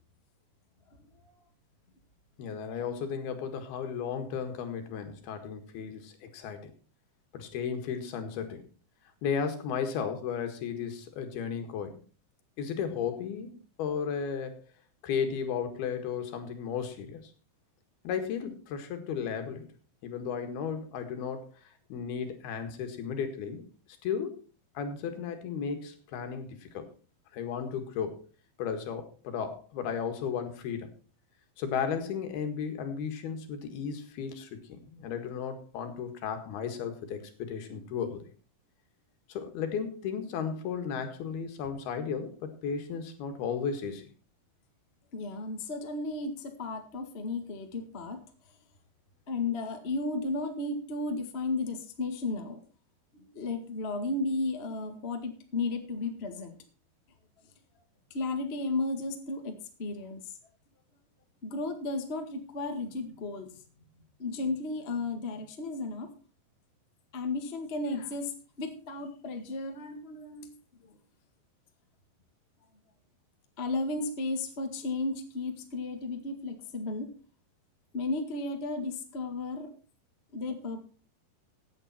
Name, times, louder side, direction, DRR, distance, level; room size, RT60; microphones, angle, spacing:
voice 1, 2.4-6.7 7.3-8.6 9.2-12.0 12.6-14.6 15.0-17.3 18.0-19.7 20.0-21.5 21.9-23.6 24.0-24.4 24.8-26.9 27.3-28.2 28.6-30.9 31.6-38.3 39.3-44.0, left 7 dB, 80° left, 7 dB, 3.7 m, -34 dB
voice 2, 45.1-48.2 49.3-52.6 53.1-56.5 58.1-60.2 61.4-63.5 64.2-66.1 67.1-68.3 68.6-70.5 70.8-71.0 73.6-77.1 77.9-79.7 80.3-80.8, left 3 dB, 40° left, 6 dB, 0.8 m, -34 dB
15.5 x 9.3 x 4.3 m, 0.37 s
omnidirectional pair, 4.4 m